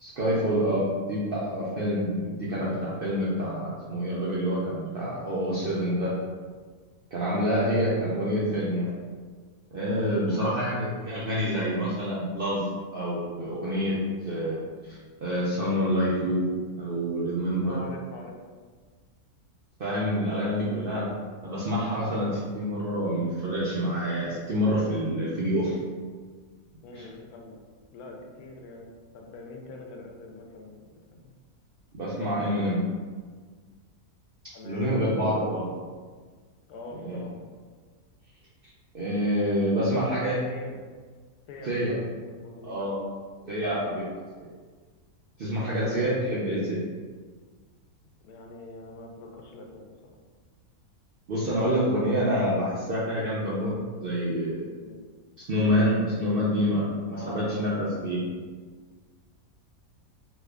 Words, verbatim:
سكاي فول، اه دي بتاع فيلم، دي كانت بتاع فيلم بتاع اسمه ايه الراجل اللي هو كان بتاع او او سفن ده. كان عاملاها هي، كان اغنيه فيلم يعني. أه بصراحه يعني في اغاني زي مثلا لاف، او اغنيه أه أه someone like you، او اه remember. عارف عارف. فاهم الاغاني دي كلها بسمعها مثلا ستين مره ما بتفرقش معايا، ستين مره في ال... في اليوم. امم فاهمك. لا كتير يعني. طب مين تاني غير ادل مثلا بتحبه؟ بسمع امينيم. لونين امينيم. غير بعض برضه. اه أه بصراحة. أه بسمع حاجات. سيا. سيا سيا. برضو فظيع. اه سيا حبيبتي سيا. تسمع حاجات سيا؟ بتحب ايه سيا؟ يعني ما اتذكرش الاسامي بصراحة. بص انا اقول لك اغنيه انا بحسها فيها جامده موت، زي سنو مان. سنو مان دي ما ما اه سابتش اه نفس فيه.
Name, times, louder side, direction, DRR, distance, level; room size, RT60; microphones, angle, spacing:
voice 1, 0.0-6.1 7.1-8.9 9.7-12.6 12.9-14.0 14.3-16.5 16.8-17.8 19.8-21.1 21.4-25.8 26.9-27.1 31.9-32.8 34.6-35.7 37.0-37.2 38.9-40.4 41.6-41.9 42.6-43.0 43.5-44.0 45.4-46.8 51.3-53.7 54.0-54.6 55.5-58.2, equal, 65° right, -7 dB, 0.5 m, -27 dB
voice 2, 10.1-10.5 17.6-18.3 20.4-20.9 26.8-27.6 27.9-31.3 34.5-34.9 36.7-37.4 39.8-40.8 41.5-42.9 43.4-44.0 48.2-49.9 54.8-55.0 57.0-57.9, left 2 dB, 85° left, 1 dB, 1.1 m, -44 dB
2.9 x 2.3 x 3.3 m, 1.5 s
omnidirectional pair, 1.6 m